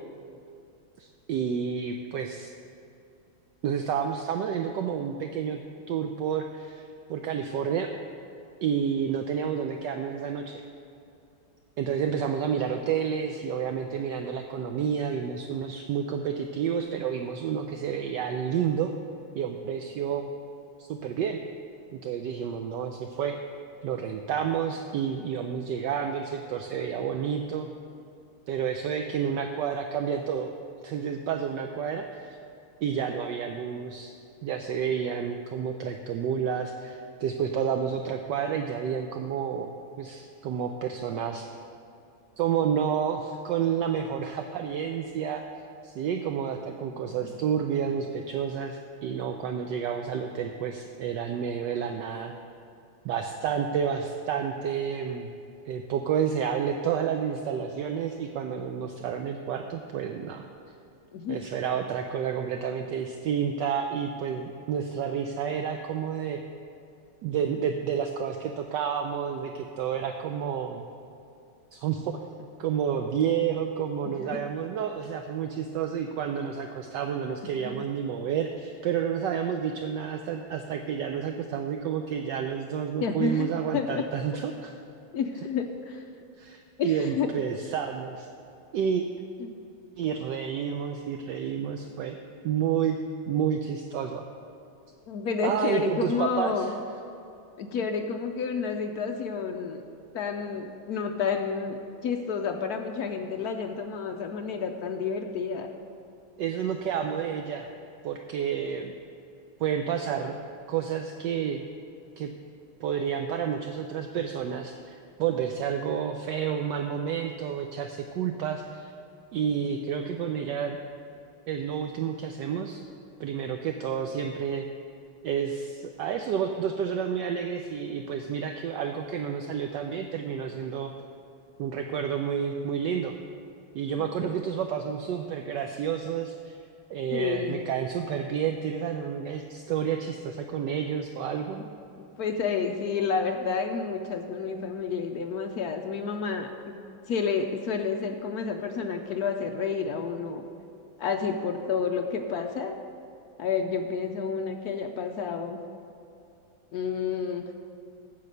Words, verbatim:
y pues nos estábamos, estábamos haciendo como un pequeño tour por, por California y no teníamos dónde quedarnos esa noche. Entonces empezamos a mirar hoteles y obviamente mirando la economía, vimos unos muy competitivos, pero vimos uno que se veía lindo y a un precio súper bien. Entonces dijimos, no, ese fue, lo rentamos y íbamos llegando, el sector se veía bonito, pero eso de que en una cuadra cambia todo. Entonces pasó una cuadra y ya no había luz, ya se veían como tractomulas. Después pasamos otra cuadra y ya habían como, pues, como personas como no con la mejor apariencia, sí, como hasta con cosas turbias, sospechosas, y no, cuando llegamos al hotel, pues era en medio de la nada, bastante, bastante mm, eh, poco deseable todas las instalaciones, y cuando nos mostraron el cuarto, pues no, eso era otra cosa completamente distinta, y pues nuestra risa era como de, de, de- de las cosas que tocábamos, de que todo era como como, como viejo, como no sabíamos, no, o sea, fue muy chistoso y cuando nos acostamos no nos queríamos ni mover, pero no nos habíamos dicho nada hasta, hasta que ya nos acostamos y como que ya los dos no pudimos aguantar tanto y empezamos y, y reímos y reímos, fue muy, muy chistoso. Pero es Ay, chévere ¿con tus papás? como, chévere como que una situación tan, no tan chistosa para mucha gente la hayan tomado de esa manera tan divertida. Eso es lo que amo de ella, porque pueden pasar cosas que, que podrían para muchas otras personas volverse algo feo, un mal momento, echarse culpas. Y creo que con ella es lo último que hacemos. Primero que todo, siempre es a eso, somos dos personas muy alegres y, y pues mira que algo que no nos salió tan bien terminó siendo un recuerdo muy, muy lindo. Y yo me acuerdo que tus papás son súper graciosos, eh, me caen Sí. súper bien, tienes alguna historia chistosa con ellos o algo. Pues ahí sí, la verdad, hay muchas con mi familia y demasiadas. Mi mamá sí le, suele ser como esa persona que lo hace reír a uno así por todo lo que pasa. A ver, yo pienso una que haya pasado. Mm,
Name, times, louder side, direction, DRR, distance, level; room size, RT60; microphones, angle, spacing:
voice 1, 1.0-2.5 3.6-5.6 5.9-6.8 7.1-7.9 8.6-10.6 11.8-18.9 19.3-20.3 20.8-21.4 21.9-23.4 23.8-27.7 28.5-30.5 30.8-32.4 32.8-34.1 34.4-41.5 42.4-45.4 45.8-52.3 53.0-55.3 55.6-60.4 61.3-66.4 67.2-70.8 71.7-72.2 72.6-84.7 86.4-88.3 88.7-89.0 90.0-92.2 92.4-93.0 93.3-94.2 95.4-96.7 106.4-107.7 108.0-108.9 109.6-110.3 110.7-111.6 112.2-112.3 112.8-118.9 119.3-120.8 121.5-122.8 123.2-124.7 125.2-130.9 131.6-133.1 133.7-136.6 136.9-141.6, right 8 dB, 75° right, 5 dB, 1.1 m, -30 dB
voice 2, 47.0-47.4 58.6-58.7 61.1-61.4 74.0-74.4 77.6-77.7 83.0-84.0 85.1-86.0 86.8-87.3 89.4-89.5 95.1-96.7 97.6-99.8 100.1-105.7 134.2-134.3 137.1-137.7 142.2-146.8 147.1-150.4 151.0-152.8 153.4-155.6 156.7-157.5, left 5 dB, 80° left, 4 dB, 0.8 m, -30 dB
9.2 x 7.7 x 6.6 m, 2.7 s
omnidirectional pair, 2.2 m